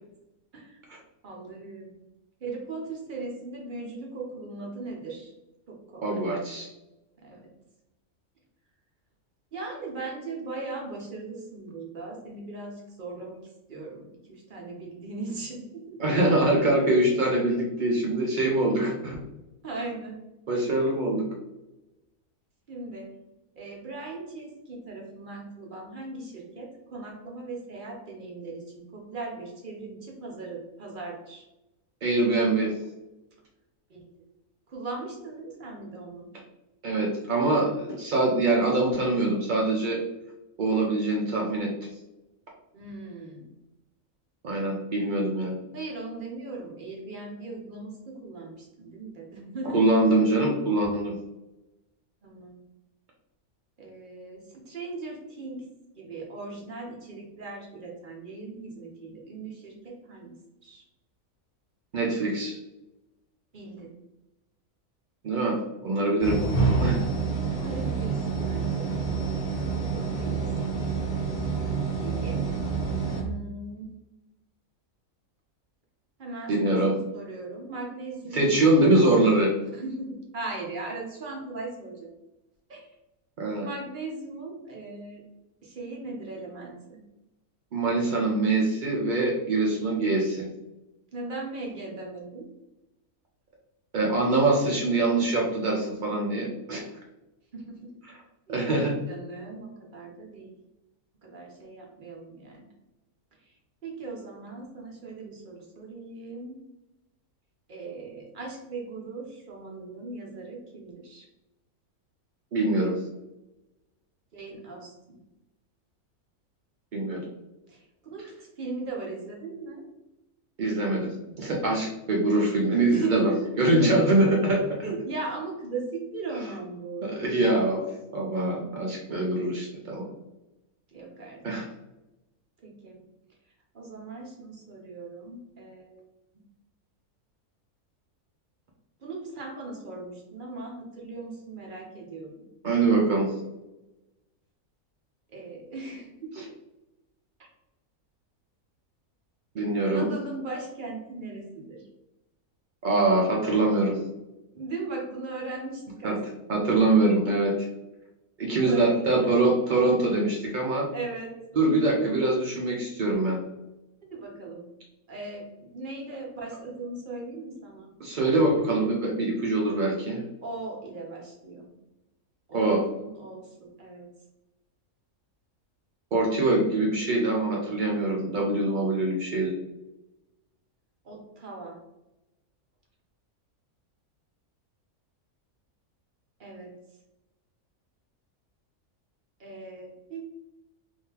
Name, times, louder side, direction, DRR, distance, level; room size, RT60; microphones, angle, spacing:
voice 1, 1.2-2.0 2.4-5.3 5.7-6.3 7.2-7.5 9.5-13.4 13.7-16.0 19.6-20.2 20.5-20.6 22.7-23.1 23.6-31.4 33.9-34.3 34.7-36.3 42.7-43.5 45.7-49.9 52.2-52.6 53.8-55.6 55.9-60.3 60.6-60.8 63.5-64.0 66.3-66.5 67.0-67.2 67.5-69.0 69.8-70.8 71.4-71.5 72.0-72.4 73.1-73.9 76.2-79.0 79.7-82.1 82.7-82.9 83.6-85.2 85.6-87.0 91.1-92.5 97.5-97.9 98.5-100.5 101.2-102.7 103.8-106.6 107.7-111.2 114.3-115.2 117.7-119.8 122.9-123.5 124.8-127.1 130.9-131.4 132.6-133.0 133.7-136.0 139.0-142.3 145.3-146.5 149.8-151.8 154.5-156.7 158.7-159.3 160.9-161.4 164.1-164.7 165.1-167.9 170.4-171.7 172.5-174.1 181.0-181.8 186.4-186.7 189.4-190.3, right 3 dB, 50° right, 0 dB, 0.6 m, -38 dB
voice 2, 6.0-6.7 16.0-19.2 20.5-21.3 32.0-32.7 36.8-40.0 40.6-41.7 44.4-45.6 49.7-51.2 61.9-62.6 65.2-66.4 66.8-67.0 76.5-76.9 78.3-79.5 83.4-83.7 87.7-90.5 93.9-96.8 98.5-98.9 112.5-113.0 116.9-117.2 120.6-121.1 121.4-123.3 123.6-124.8 127.0-127.8 128.1-130.1 131.4-131.7 142.6-143.3 146.4-146.5 149.5-150.1 152.8-154.0 156.0-156.2 156.5-157.7 158.4-160.9 161.6-163.4 168.0-170.2 172.5-172.8 176.1-179.5, right 2 dB, 90° right, -1 dB, 0.4 m, -24 dB
sound 1, 66.2-73.2, right 5 dB, 45° left, 0.7 m, -27 dB
3.6 x 2.7 x 2.8 m, 0.94 s
omnidirectional pair, 1.6 m